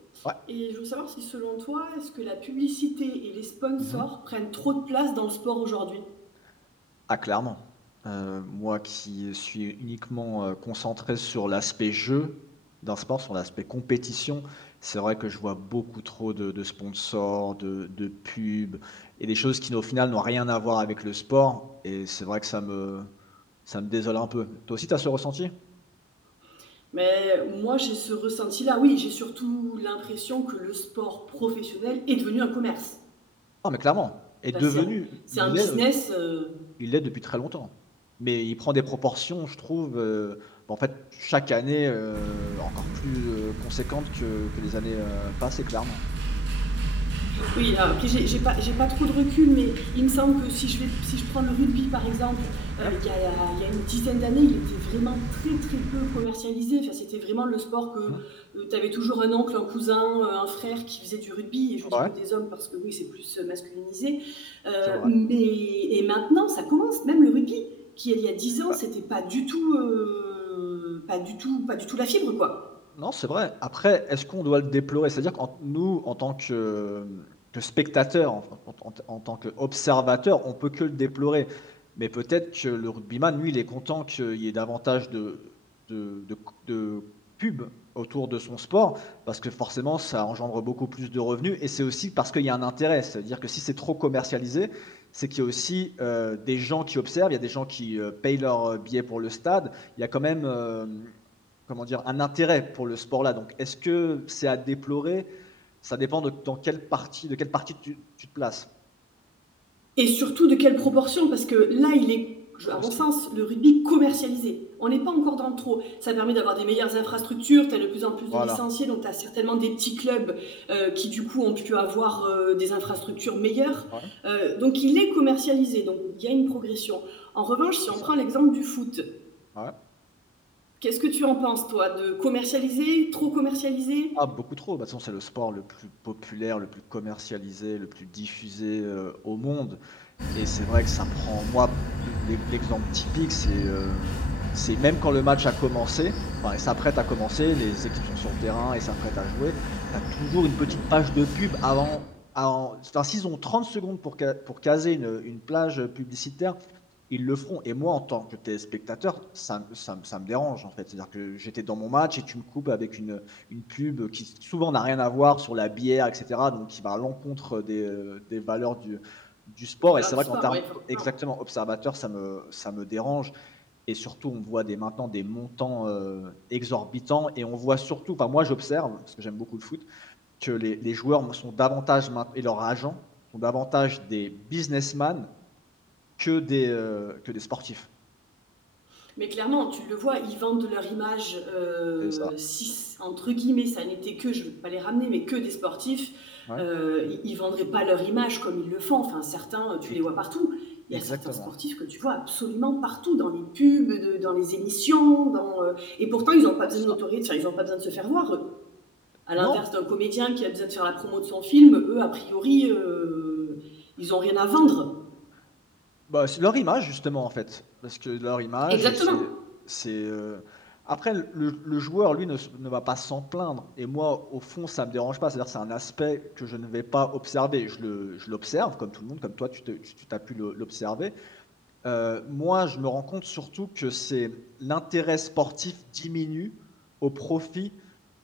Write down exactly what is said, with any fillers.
Ouais. Et je veux savoir si selon toi, est-ce que la publicité et les Mmh mh. sponsors prennent trop de place dans le sport aujourd'hui? Ah clairement. Heu, moi qui suis uniquement, heu, concentré sur l'aspect jeu d'un sport, sur l'aspect compétition, c'est vrai que je vois beaucoup trop de de sponsors, de de pubs et des choses qui, au final, n'ont rien à voir avec le sport et c'est vrai que ça me ça me désole un peu. Toi aussi tu as ce ressenti? Mais moi, j'ai ce ressenti-là, oui, j'ai surtout l'impression que le sport professionnel est devenu un commerce. Ah mais clairement, est Bah, c'est un devenu, c'est un il l'est, heu, business, heu il l'est depuis très longtemps. Mais il prend des proportions, je trouve, heu, bah, en fait, chaque année, heu, encore plus, heu, conséquentes que que les années, heu, passées, clairement. Oui, alors puis j'ai j'ai pas j'ai pas trop de recul, mais il me semble que si je vais si je prends le rugby par exemple, heu, Ouais. il y a il y a une dizaine d'années, il était vraiment très, très peu commercialisé. Enfin, c'était vraiment le sport que, Mmh. heu, tu avais toujours un oncle, un cousin, heu, un frère qui faisait du rugby et je dis que Ouais. des hommes parce que oui, c'est plus, heu, masculinisé. Heu, C'est vrai. mais et maintenant ça commence, même le rugby qui il y a dix ans, Bah c'était pas du tout, heu, pas du tout pas du tout la fibre, quoi. Non, c'est vrai. Après, est-ce qu'on doit le déplorer? C'est-à-dire qu'en nous, en tant que, mmh, que spectateurs, en en en en tant qu'observateurs, on peut que le déplorer. Mais peut-être que le rugbyman, lui, il est content qu'il y ait davantage de de de c de pub autour de son sport parce que forcément ça engendre beaucoup plus de revenus et c'est aussi parce qu'il y a un intérêt. C'est-à-dire que si c'est trop commercialisé, c'est qu'il y a aussi, heu, des gens qui observent, il y a des gens qui, heu, payent leur, heu, billet pour le stade. Il y a quand même, hem, comment dire? Un intérêt pour le sport là. Donc est-ce que c'est à déplorer? Ça dépend de dans quelle partie de quelle partie tu tu te places. Et surtout de quelle proportion? Parce que là, il est, je à mon Aussi. sens, le rugby commercialisé. On n'est pas encore dans le trop. Ça permet d'avoir des meilleures infrastructures, tu as de plus en plus de Voilà. licenciés, donc tu as certainement des petits clubs, heu, qui du coup ont pu avoir, heu, des infrastructures meilleures. Ouais. Heu, donc il est commercialisé, donc il y a une progression. En revanche, si C'est on ça. prend l'exemple du foot Ouais. qu'est-ce que tu en penses toi? De commercialiser, trop commercialisé? Ah beaucoup trop. Bah, de toute façon, c'est le sport le plus populaire, le plus commercialisé, le plus diffusé, heu, au monde et c'est vrai que ça prend moi, l'e l'exemple typique, c'est, heu, c'est même quand le match a commencé, enfin, il s'apprête à commencer, les équipes sont sur le terrain et s'apprêtent à jouer, tu as toujours une petite page de pub avant avant enfin, s'ils ont trente secondes pour ca pour caser une une plage publicitaire, ils le feront et moi, en tant que téléspectateur, ça me ça me ça me dérange, en fait. C'est-à-dire que j'étais dans mon match et tu me coupes avec une une pub qui souvent n'a rien à voir sur la bière et cetera, donc qui va à l'encontre des, heu, des valeurs du du sport et c'est vrai qu'en termes Ouais, forcément. exactement, observateur, ça me ça me dérange et surtout, on voit des maintenant des montants, heu, exorbitants et on voit surtout enfin, moi, j'observe, parce que j'aime beaucoup le foot, que les les joueurs me sont davantage maint et leurs agents sont davantage des businessman que des, heu, que des sportifs. Mais clairement, tu le vois, ils vendent leur image, C'est ça. heu, si c entre guillemets, «ça n'était que», je veux pas les ramener, mais que des sportifs, Ouais. heu, ils ils vendraient pas leur image comme ils le font. Enfin, certains, tu Mmh. les vois partout. Il y a certains Exactement. sportifs que tu vois absolument partout, dans les pubs, de dans les émissions, dans, heu et pourtant ils ont pas besoin C'est de ça. notoriété, enfin, ils ont pas besoin de se faire voir, eux. À Non. l'inverse d'un comédien qui a besoin de faire la promo de son film, eux, a priori, heu, ils ont rien à vendre. Bah, c'est leur image justement, en fait, parce que leur image, c'est Exactement. c'est, heu après le le joueur, lui, ne se ne va pas s'en plaindre et moi, au fond, ça me dérange pas. C'est-à-dire que c'est un aspect que je ne vais pas observer. Je le je l'observe comme tout le monde, comme toi, tu te tu tu tu as pu le l'observer. Heu, moi, je me rends compte surtout que c'est l'intérêt sportif diminue au profit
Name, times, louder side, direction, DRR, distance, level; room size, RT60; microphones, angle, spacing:
voice 1, 0.5-6.0 26.9-32.9 34.5-34.9 35.3-36.6 47.2-62.5 62.7-67.7 68.0-72.5 110.0-112.2 112.6-129.1 130.8-134.1 150.7-150.9 169.9-170.6 170.9-171.1 189.2-200.6 200.9-208.4 209.3-213.6 214.0-214.9 218.7-219.2, right 2 dB, 85° right, 5 dB, 1.5 m, -24 dB
voice 2, 7.1-7.6 8.0-12.3 12.8-23.1 23.7-25.5 33.6-34.2 34.4-35.1 35.3-35.8 36.8-37.7 38.2-46.0 52.8-52.9 58.1-58.2 61.9-62.1 64.8-65.1 73.0-77.3 77.5-78.4 78.8-85.5 85.9-86.4 86.7-87.0 87.4-87.7 88.0-101.1 101.7-105.5 105.8-108.6 112.7-112.9 118.3-118.6 123.9-124.0 129.6-129.7 134.1-140.1 140.3-141.7 142.0-146.1 146.4-152.0 152.3-156.5 157.1-169.3 169.6-170.6 170.9-173.6 173.9-180.1 180.4-183.0 183.3-185.3 186.2-187.9 192.0-192.3 196.5-196.6 199.9-200.0 200.9-201.5 209.4-209.6 216.1-219.3 219.7-231.4 231.8-236.5 237.0-237.7, left 2 dB, 20° left, 11 dB, 0.4 m, -28 dB
sound 1, 42.1-56.3, right 2 dB, 65° right, 0.5 m, -30 dB
sound 2, 140.2-152.0, left 1 dB, 50° left, 1.5 m, -30 dB
12.5 x 7.4 x 8.3 m, 0.90 s
head